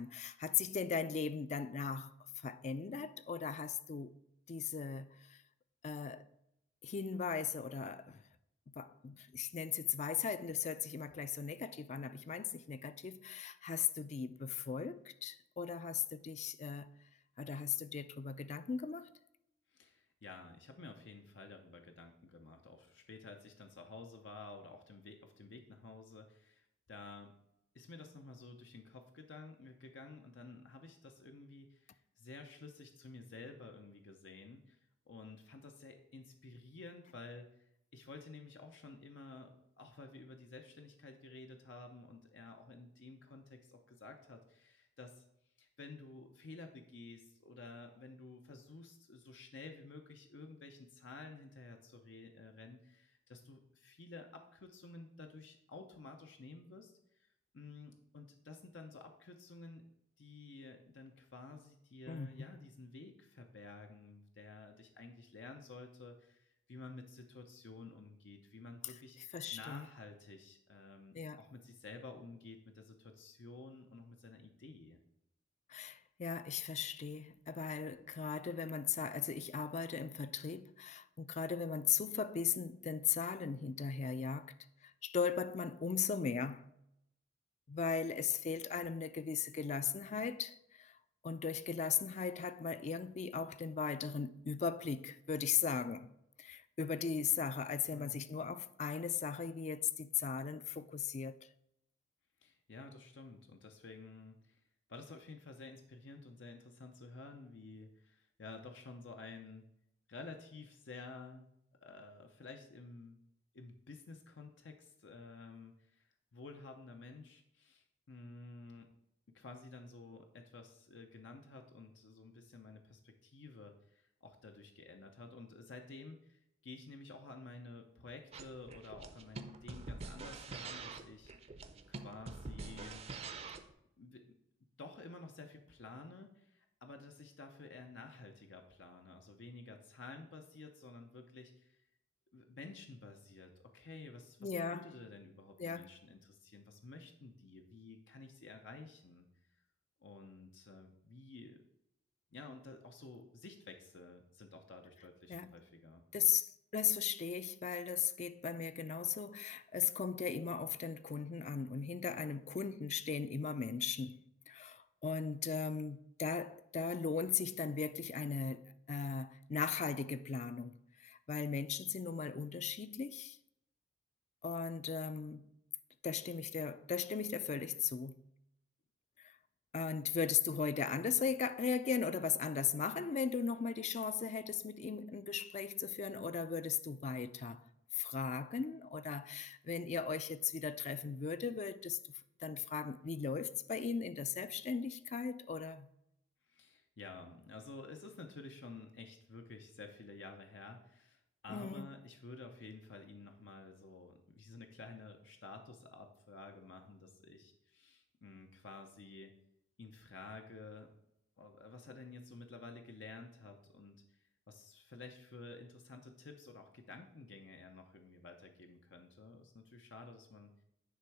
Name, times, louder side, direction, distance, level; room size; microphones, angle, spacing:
voice 1, 0.0-4.1 4.5-5.4 5.8-6.2 6.8-8.2 8.7-16.9 17.4-19.1 62.1-62.5 68.8-68.9 69.3-69.9 71.1-71.4 75.7-84.5 84.8-86.7 87.7-91.0 91.2-96.1 96.4-101.5 144.4-144.9 145.6-145.9 155.3-155.5 156.1-164.2 164.5-173.4 174.4-175.5 176.0-178.2 179.2-179.4 179.7-187.7 187.9-195.9 201.5-201.9, left 7 dB, 40° left, 0.3 m, -37 dB
voice 2, 19.7-27.4 27.7-34.8 35.1-37.5 37.9-45.2 45.6-57.3 57.5-59.9 60.2-69.2 69.5-75.0 97.9-98.3 102.4-104.6 104.9-109.6 110.1-111.5 111.8-113.2 113.5-118.9 119.3-131.3 131.9-133.0 134.0-134.3 134.8-141.8 142.3-149.3 150.0-151.6 152.3-156.0 196.4-209.3 209.8-210.9 211.4-220.6, left 3 dB, 85° left, 0.6 m, -52 dB
sound 1, 128.3-133.7, right 3 dB, 35° right, 0.5 m, -46 dB
9.5 x 3.5 x 4.7 m
head